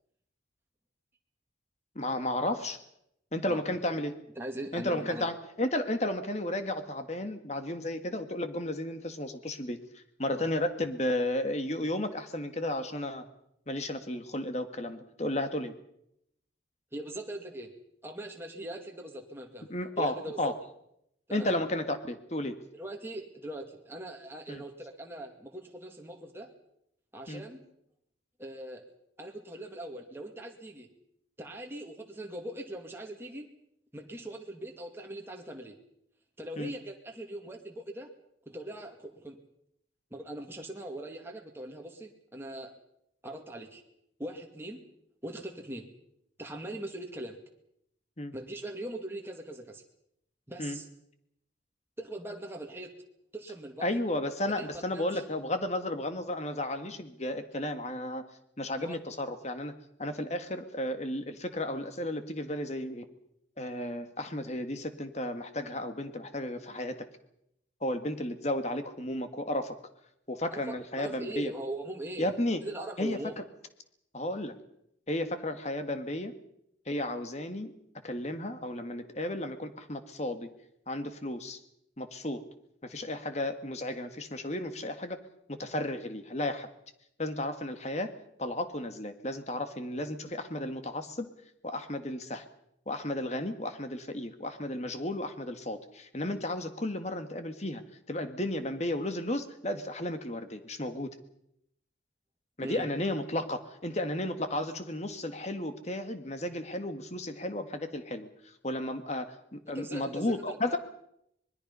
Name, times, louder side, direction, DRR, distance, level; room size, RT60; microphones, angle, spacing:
voice 1, 2.0-2.8 3.3-4.2 4.7-9.8 10.2-13.2 13.7-15.7 19.7-20.5 21.3-22.6 24.5-24.6 27.3-27.4 36.6-36.7 48.2-48.3 50.6-50.8 53.8-58.3 58.6-59.7 60.0-63.1 63.6-67.0 67.8-69.7 70.3-71.5 72.2-72.6 73.0-73.2 74.1-74.6 75.1-76.3 76.9-77.7 78.0-80.5 80.9-81.6 82.0-82.4 82.8-85.2 85.5-86.7 87.2-88.1 88.4-91.3 91.6-92.4 92.9-97.8 98.1-101.1 102.6-108.3 108.6-110.8, left 1 dB, 35° left, 8 dB, 1.8 m, -33 dB
voice 2, 4.4-5.3 16.9-17.7 18.0-19.7 20.0-20.5 21.3-21.5 22.7-26.5 27.1-27.6 28.4-30.9 31.4-33.5 33.9-35.8 36.4-38.1 38.5-39.4 40.1-42.7 43.2-43.8 44.2-44.8 45.2-45.9 46.4-47.4 48.3-49.8 50.5-50.9 52.0-52.9 53.3-54.0 54.5-55.2 58.8-59.0 70.5-72.3 72.6-73.4 102.6-102.9 109.7-110.8, right 1 dB, 10° right, 1 dB, 2.4 m, -41 dB
25.0 x 21.0 x 5.6 m, 0.77 s
head